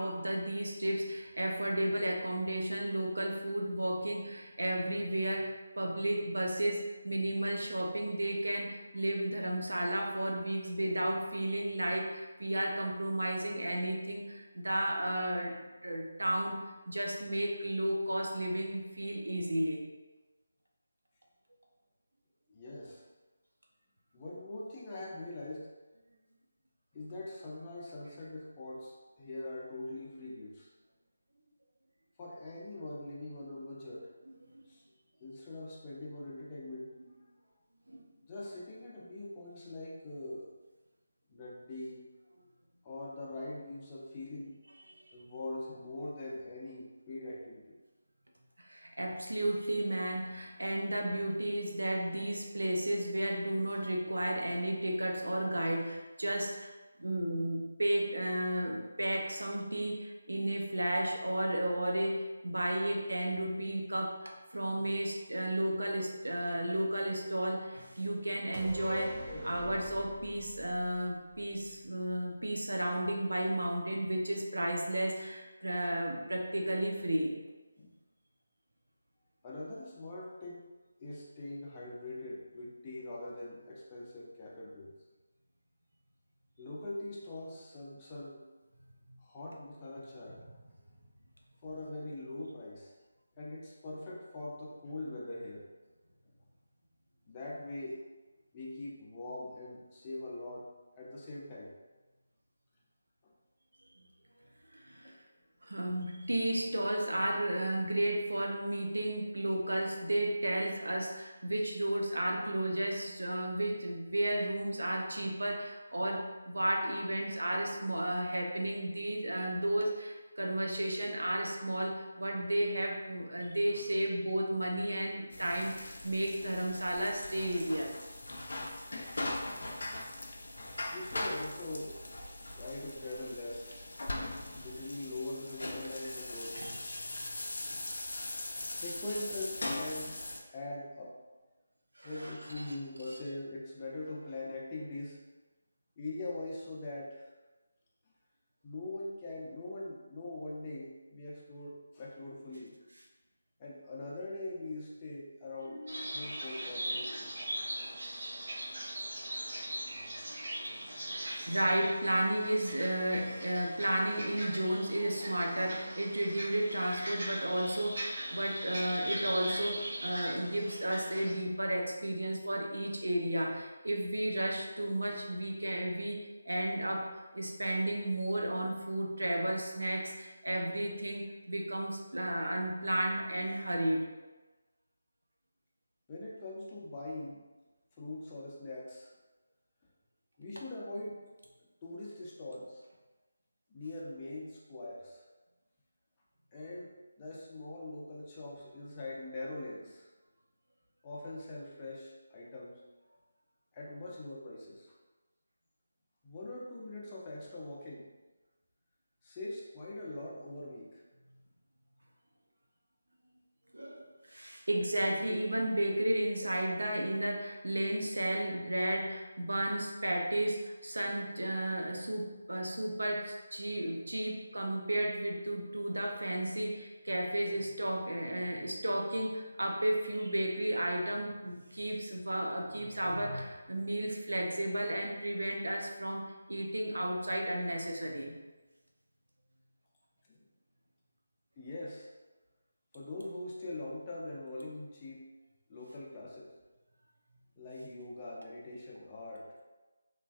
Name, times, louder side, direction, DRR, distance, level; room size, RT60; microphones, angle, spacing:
voice 1, 0.0-15.5 15.8-16.6 16.9-19.9 34.5-34.6 37.9-38.0 44.9-45.1 48.7-56.7 57.0-69.2 69.4-77.4 104.0-104.1 104.7-105.1 105.6-127.9 136.6-136.8 137.1-137.3 142.0-142.3 155.6-156.4 156.8-157.2 160.5-184.1 213.7-214.0 214.3-238.3, right 1 dB, 85° right, 0 dB, 0.6 m, -33 dB
voice 2, 22.5-23.0 24.1-25.7 26.9-30.7 32.2-34.1 34.7-34.8 35.2-37.0 38.3-40.5 41.3-42.1 42.8-44.6 45.1-47.8 69.3-69.5 77.8-77.9 79.4-80.6 81.0-84.9 86.6-88.4 89.2-90.4 91.6-92.9 93.4-95.7 97.3-98.1 98.5-101.7 103.2-103.3 105.0-105.1 130.9-132.0 132.5-133.7 134.5-136.7 138.8-141.2 142.0-145.2 146.0-147.3 148.6-152.8 153.6-155.8 156.1-157.3 186.1-187.4 188.0-189.1 190.4-191.2 191.8-192.8 193.7-195.2 196.5-196.9 197.2-200.1 201.0-202.8 203.7-204.9 206.2-208.1 209.2-211.0 240.3-240.4 241.6-242.1 242.9-245.2 245.7-246.5 247.6-249.5, left 2 dB, 25° left, -5 dB, 0.6 m, -42 dB
sound 1, 68.5-72.1 72.4-72.5, right 1 dB, 30° right, 0.3 m, -45 dB
sound 2, 125.3-140.4, left 2 dB, 70° left, 0.4 m, -40 dB
sound 3, 155.9-171.3, right 1 dB, 60° right, 0.9 m, -40 dB
3.0 x 2.5 x 2.4 m, 1.2 s
figure-of-eight pair, 165°, 0 cm